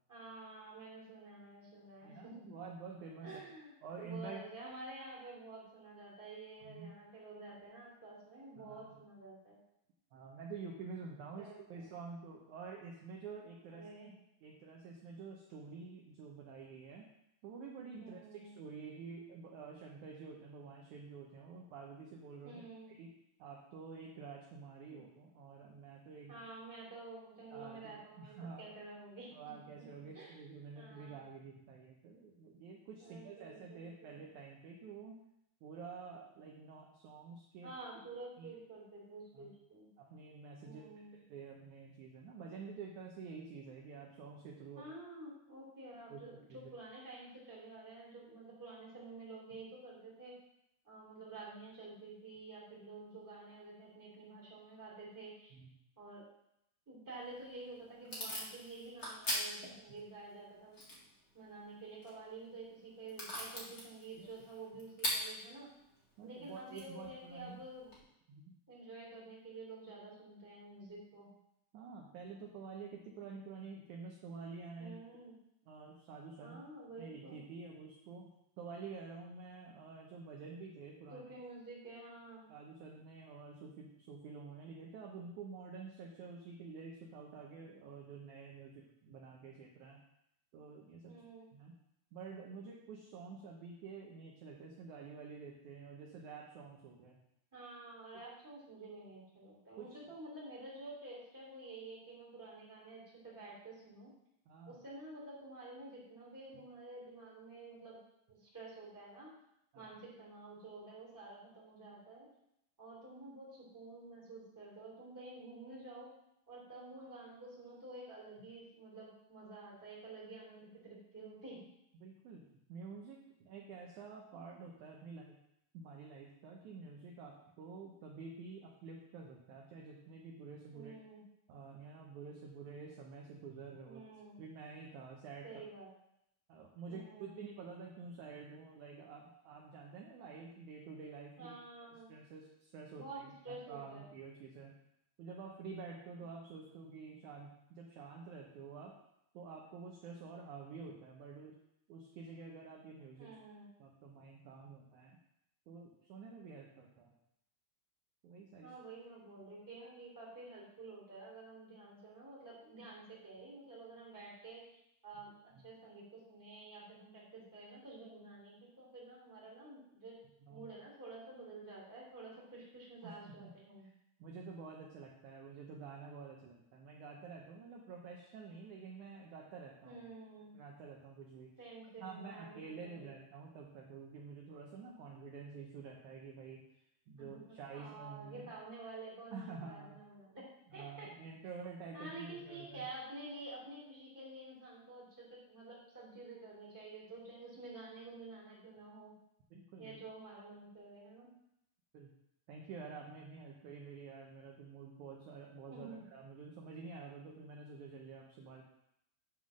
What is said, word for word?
हाँ मैंने सुना है, मैंने सुना है ना, है। बहुत बहुत फेमस है। और बहुत इनफैक्ट अच्छे, हमारे यहाँ पे बहुत सुना जाता है, ये हरियाणा के लोग रहते हैं ना आसपास में, बहुत हाँ सुना जाता है। हाँ, मैं तो यूपी में सुनता हूँ इस चलते इस हैं। सॉन्ग को। और इसमें जो एक तरह से अरे। एक तरह से इसमें जो स्टोरी जो बताई गई है, तो वो भी बड़ी इंटरेस्टिंग हम्म। स्टोरी है कि अ, शंकर जी होते हैं, भगवान शिव जो होते हैं, वो पार्वती से बोल रहे होते हैं हम्म। कि भाई आप तो एक राजकुमारी हो और मैं तो एक हाँ मैं तो जंगलों हाँ में तो रहता हूँ, मेरे साथ हाँ कैसे रहोगे। तो हाँ कैसे होगी, तो उन्होंने पूरी हाँ। राहगिरी बताई है। तो ये कुछ सिंगर्स बिल्कुल ऐसे थे बिल्कुल। पहले टाइम पे कि वो पूरा लाइक नौ सॉन्ग्स के हाँ थ्रू पूरा अपनी स्पीच करते थे, हाँ, स्पीच पे। अपनी मैसेजेस देते हम्म। थे, अपने चीज है ना। भजन भी तो एक तरह से यही चीज है कि आप सॉन्ग्स के थ्रू अपनी हाँ ओके, आप कोई जो भी जो चीजें। पुराने टाइम से चले आ रहे हैं, जो मतलब पुराने समय में लोग यही तो करते थे। अ, मतलब रागनियां चलती थी, या फिर लोग जो गाने होते थे अपनी अपनी भाषाओं में गाते थे। और पहले तो यही होता था कि भगवान के लिए ही गाने गाए जाते थे, संगीत गाया जाता था मनाने के लिए। कव्वाली भी तो एक उसी का ही रूप था, सूफी संगीत जो था वो भी उसी का ही था ना। हाँ, तो लेकिन बहुत अब ये एक हो बहुत गया है कि पुरानी। अब एंजॉय करने के लिए लोग ज्यादा सुनते हैं म्यूजिक को। हाँ, पहले तो कव्वालियाँ कितनी पुरानी पुरानी फेमस कव्वालियाँ हैं जो हम्म। अ, साधु संत हाँ ने वही तो। लिखी थी। अब उसको कव्वाली कह रहा हूँ मैं, अ, जो भजन भी थे पुराने सूफी म्यूजिक है, हाँ। साधु संत ने और सूफी सूफी लोगों ने लिखे थे, अब उनको मॉडर्न स्ट्रक्चर उसी के लिरिक्स उठा उठा के अ, जो नए म्यूजिक बना के छेप रहे हैं। तो ये सब हम्म। चीजें हैं। बट मुझे कुछ सॉन्ग्स अभी के नहीं अच्छे लगते, इसमें गाली वाली देते हैं, और जैसे रैप सॉन्ग्स हो गए हाँ रैप सॉन्ग्स मुझे भी नहीं अच्छे लगते। कुछ। मुझे तो मतलब मेरा जो टेस्ट है वो यही है कि मैं पुराने गाने अच्छे से बैठ के सुनूं। हाँ उससे ना मतलब तुम्हारे में जितना भी तुम्हारे दिमाग में मतलब स्ट्रेस होता है ना, हाँ मानसिक तनाव जो होता है वो सारा खत्म हो जाता है। और तुम ना बहुत सुकून महसूस करते हो, और तुम कहीं घूमने जाओ और तब उन गानों को सुनो तो एक अलग ही मतलब मजा आता है, एक अलग ही आनंद की तृप्ति होती है। बिल्कुल। म्यूजिक एक ऐसा पार्ट होता है अपनी लाइफ हमारी लाइफ का कि म्यूजिक आपको कभी भी अपलिफ्ट कर सकता है। आप चाहे जितने भी बुरे से बुरे हम्म। या ना बुरे से बुरे समय से गुजर रहे हो, हम्म। भी मैं ही था, सैड था, सही बात। अ, मुझे खुद भी हम्म। नहीं पता था क्यों सैड हूँ। लाइक आप आप जानते हैं ना, life day to day life में हाँ स्ट्रेस स्ट्रेस होता है, बहुत इंसान स्ट्रेस होता काम है। की और चीज़ें। तो जब आप फ्री बैठते हो तो आप सोचते हो कि शांत, जब शांत रहते हो आप, तो आपको वो स्ट्रेस और हावी होता है। बट उस, उसकी जगह अगर आप ये म्यूजिक, हम्म। तो आपका माइंड काम होता है, तो सोने में भी हेल्प करता है। तो वही सारी हाँ वही मैं बोल रही हूँ कि ना ये काफी हेल्पफुल होता है अगर हम ध्यान से ना, मतलब ध्यान से कह रही मतलब अगर हम बैठ के आ, अच्छे संगीत को सुने, या फिर हम प्रैक्टिस करें ना कुछ गुनगुनाने की, तो फिर ना हमारा ना जो मूड है ना थोड़ा सा बदल जाता है, थोड़ा सा खुश खुश मिजाज हो जाते हैं हम। मुझे तो बहुत अच्छा लगता है, मुझे तो गाना बहुत अच्छा लगता है। मैं गाता रहता हूँ, मतलब प्रोफेशनल नहीं, लेकिन मैं गाता रहता हूँ, हम्म। गाता रहता हूँ कुछ भी। सेम हाँ, सेम, मैं हाँ अकेले मैं जब भी। रहता हूँ तब करता हूँ, क्योंकि मुझे थोड़ा सा ना कॉन्फिडेंस इशू रहता है कि भाई जो शाही सा हूँ हाँ कि मैं। सामने वाले को ना मजाक ना बना ले। इंट्रोवर्ट टाइप का हाँ थोड़ा लेकिन सा ठीक होता है, है, अपने लिए अपनी खुशी के लिए इंसान को अच्छे से मतलब सब चीजें करनी चाहिए, तो चाहे उसमें गाने गुनगुनाना क्यों ना हो, बिल्कुल या जो हमारा मन करे, है ना। बिल्कुल। थैंक यू यार, आपने इतनी हेल्प करी मेरी यार। मेरा तो मूड बहुत सारा बहुत ज्यादा खराब, मुझे तो समझ ही नहीं आ रहा था, तो फिर मैंने सोचा चलिए आपसे बात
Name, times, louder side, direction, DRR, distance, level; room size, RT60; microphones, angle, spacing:
voice 1, 0.1-2.3 3.2-3.7 4.0-9.6 11.4-11.9 13.7-14.1 18.0-18.5 22.4-22.9 24.9-25.0 26.3-29.3 30.1-30.4 30.7-31.2 33.0-34.2 37.6-39.9 40.6-41.2 44.7-50.3 50.8-55.6 55.9-56.2 56.8-60.8 61.3-65.7 66.2-67.9 68.7-71.3 74.8-75.3 76.4-77.4 81.1-82.5 91.1-91.4 97.5-104.1 104.6-108.0 108.3-109.3 109.7-112.3 112.8-116.1 116.5-121.6 124.3-124.6 130.7-131.2 133.8-134.3 135.4-135.9 136.9-137.4 141.4-142.1 142.9-144.0 153.2-153.7 158.6-170.2 170.5-173.8 179.8-180.5 181.6-183.2 187.2-191.1 191.9-199.1 199.8-201.3 205.7-206.0, right 3 dB, 5° right, -5 dB, 1.8 m, -50 dB
voice 2, 2.0-3.3 3.8-4.4 6.6-6.9 8.6-8.9 10.1-13.9 14.4-17.1 17.4-22.6 22.9-23.1 23.4-26.4 27.5-28.7 29.3-35.2 35.6-37.7 38.4-38.5 39.3-39.5 40.0-44.9 46.1-46.2 46.5-46.7 55.5-55.7 64.2-64.3 66.2-67.6 68.3-68.6 71.7-75.0 75.7-76.6 77.0-78.3 78.6-81.4 82.5-90.0 90.5-91.2 91.5-91.7 92.1-97.2 99.8-100.0 104.5-104.8 109.7-109.9 122.0-125.4 125.7-131.0 131.5-134.0 134.4-135.6 136.5-141.6 142.1-144.7 145.2-149.0 149.3-151.6 151.9-153.4 153.8-155.2 155.7-157.1 158.2-158.7 165.6-165.7 170.4-170.7 173.0-173.5 173.8-180.0 180.5-181.5 182.0-188.5 189.3-190.0 190.7-192.9 199.5-200.0 201.9-202.1 202.5-208.7, right 5 dB, 75° right, 0 dB, 1.8 m, -49 dB
Packing tape duct tape / Tearing, 57.2-68.0, left 1 dB, 35° left, 1.5 m, -44 dB
9.3 x 3.8 x 6.1 m, 0.79 s
omnidirectional pair, 4.3 m